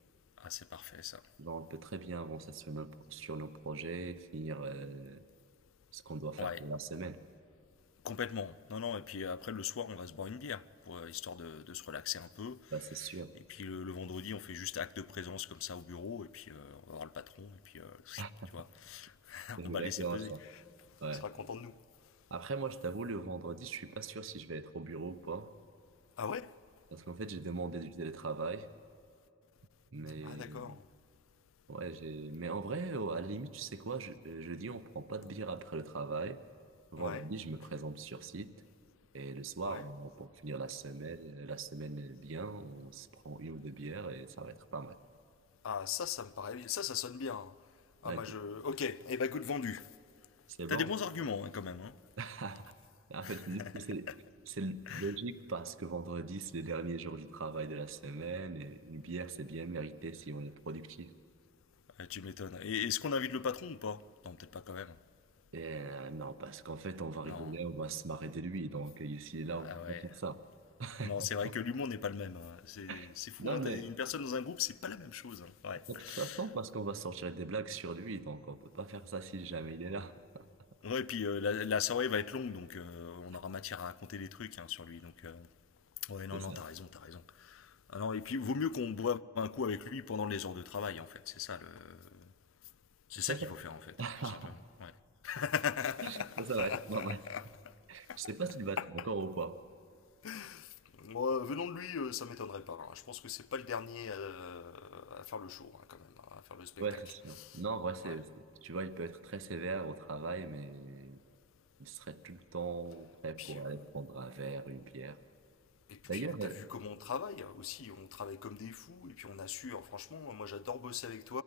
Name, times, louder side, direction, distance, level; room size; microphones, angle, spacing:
voice 1, 0.4-1.2 6.4-6.6 8.0-12.6 13.3-18.3 18.5-20.3 21.2-21.8 26.2-26.5 30.2-30.8 37.0-37.2 39.6-39.9 45.6-47.5 48.0-49.9 50.7-51.9 53.2-54.1 54.9-55.2 62.0-65.0 67.2-67.6 69.5-70.1 71.0-76.4 80.8-85.5 86.0-92.3 93.1-93.9 94.2-94.9 95.2-97.7 98.1-98.2 98.8-98.9 100.2-106.8 107.4-107.6 108.0-108.2 113.4-113.6 115.9-121.4, left 6 dB, 80° left, 0.5 m, -39 dB
voice 2, 1.4-5.2 5.9-7.2 12.7-13.3 18.2-18.5 19.6-20.4 21.0-21.2 22.3-25.5 26.9-28.7 29.9-30.8 31.7-36.4 36.9-38.6 39.1-45.0 48.0-48.4 50.6-50.9 52.2-52.7 53.1-54.1 54.5-61.1 65.5-70.4 70.8-71.5 72.9-73.1 73.4-73.9 75.9-80.4 86.3-86.6 93.2-93.5 94.0-94.5 96.0-97.2 97.9-99.6 106.8-111.2 111.8-115.2 116.0-116.6, right 3 dB, 70° right, 0.9 m, -40 dB
24.5 x 17.5 x 9.8 m
head